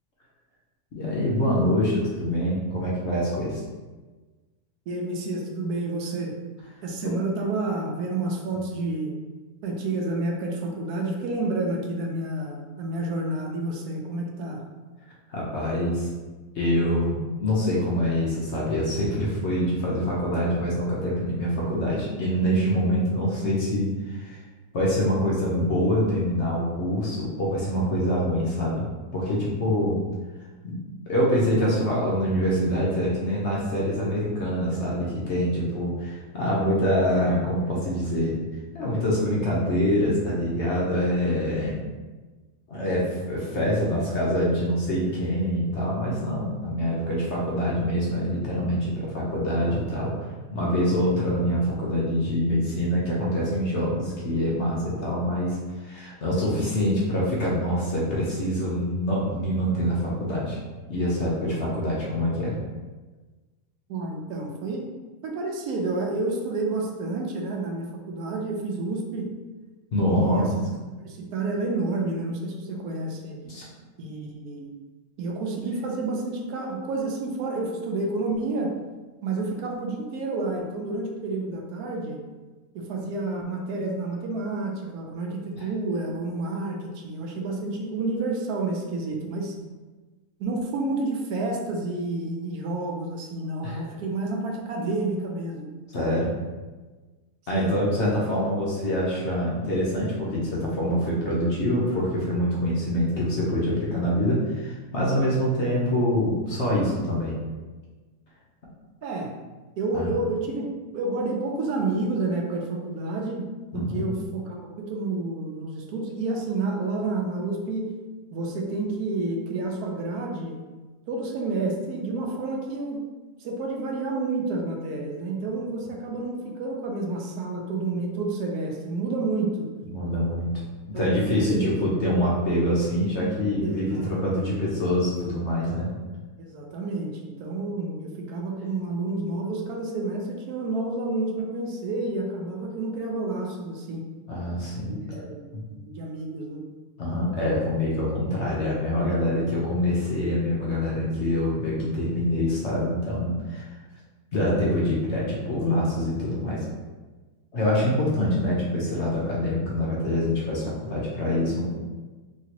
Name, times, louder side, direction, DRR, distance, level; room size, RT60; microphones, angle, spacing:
voice 1, 0.9-3.6 7.0-7.2 15.3-16.1 16.5-24.4 24.7-28.9 29.1-30.0 30.6-30.8 31.1-38.4 38.7-41.8 42.7-50.1 50.5-60.6 60.9-62.5 69.9-70.5 73.4-73.6 85.6-85.7 93.6-93.8 95.9-96.3 97.5-107.4 109.9-110.1 113.7-114.1 129.9-130.6 130.9-135.9 144.3-145.2 145.5-145.6 147.0-153.7 154.3-156.6 157.5-161.7, equal, 60° left, -5 dB, 0.9 m, -25 dB
voice 2, 4.9-6.3 6.8-9.1 9.6-14.6 63.9-64.9 65.2-69.3 70.1-70.5 71.0-73.4 74.0-74.7 75.2-78.7 79.2-82.2 82.7-89.5 90.4-95.7 97.5-97.8 109.0-109.3 109.8-110.7 110.9-117.9 118.3-120.5 121.1-123.0 123.4-129.7 130.9-131.7 133.6-134.5 136.4-144.1 144.9-145.4 145.7-146.6, right 2 dB, 80° right, 1 dB, 1.1 m, -30 dB
3.2 x 2.8 x 2.8 m, 1.3 s
omnidirectional pair, 1.6 m